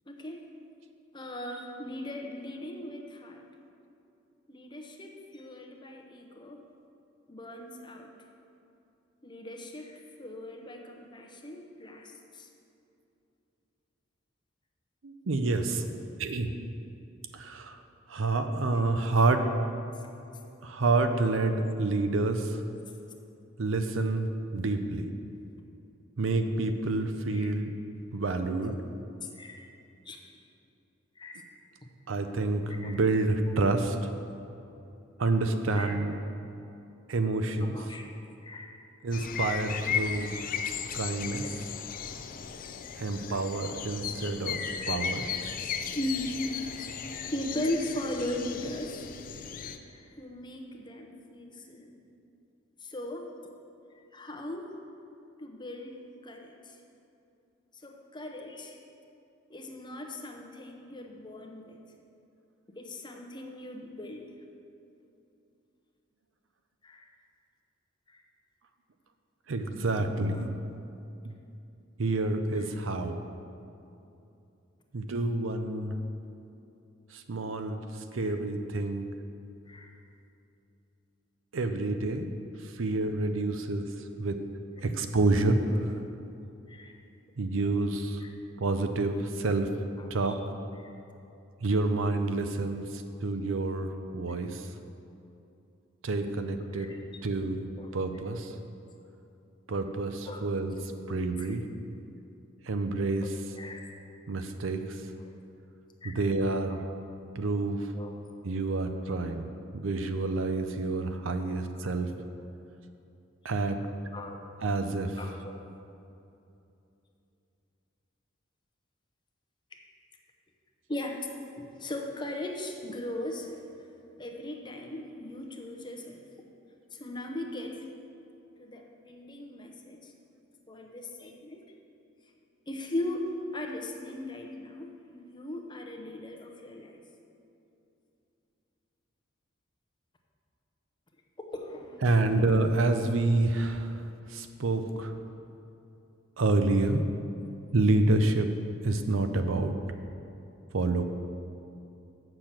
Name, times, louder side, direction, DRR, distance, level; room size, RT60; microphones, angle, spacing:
voice 1, 0.1-0.5 1.1-3.4 4.5-6.6 7.3-8.1 9.2-12.5 18.7-18.8 19.9-20.0 22.5-22.6 27.3-27.5 29.2-29.7 30.0-30.2 31.2-31.4 31.8-31.9 32.8-33.0 33.5-33.6 35.7-36.0 37.6-38.1 38.4-38.8 40.6-40.8 41.4-41.7 44.7-45.0 45.9-46.3 47.3-49.1 49.8-51.9 52.8-53.3 53.9-54.7 55.4-56.8 57.7-58.8 59.5-61.8 62.7-64.3 66.8-67.1 68.1-68.2 70.3-70.5 72.5-72.7 78.1-78.4 79.7-79.9 84.8-84.9 85.7-85.8 86.7-87.0 88.2-88.3 89.5-89.6 90.0-90.3 90.8-90.9 96.7-97.0 97.8-97.9 100.3-100.4 101.4-101.5 103.2-103.9 105.2-105.3 106.0-106.2 108.0-108.2 110.4-110.5 112.4-112.5 114.1-114.4 115.2-115.6 120.9-121.3 121.6-123.9 124.2-126.3 126.9-127.9 128.6-130.1 130.7-131.6 132.7-137.0 141.4-142.0, left 1 dB, 25° left, 2 dB, 0.8 m, -39 dB
voice 2, 15.0-15.8 16.2-16.5 17.3-17.8 18.1-19.5 20.6-22.6 23.6-24.3 24.5-25.1 26.2-27.7 28.1-28.7 32.1-34.0 35.2-36.1 37.1-37.8 39.0-40.3 40.9-41.4 43.0-44.6 44.9-45.2 69.5-70.6 72.0-73.2 74.9-76.0 77.1-79.1 81.5-82.3 82.6-83.8 84.2-84.4 84.8-85.9 87.4-88.2 88.6-89.7 90.1-90.4 91.6-94.7 96.0-96.9 97.2-97.7 97.9-98.5 99.7-100.7 101.1-101.7 102.6-103.3 104.3-105.0 106.0-106.8 107.3-107.9 108.4-112.1 113.4-113.8 114.6-115.2 142.0-144.0 144.3-145.1 146.4-147.0 147.7-148.5 148.8-149.8 150.7-151.0, right 2 dB, 75° right, 8 dB, 0.6 m, -28 dB
sound 1, 39.1-49.8, left 7 dB, 45° left, 0.5 m, -36 dB
6.8 x 5.9 x 7.4 m, 2.7 s
head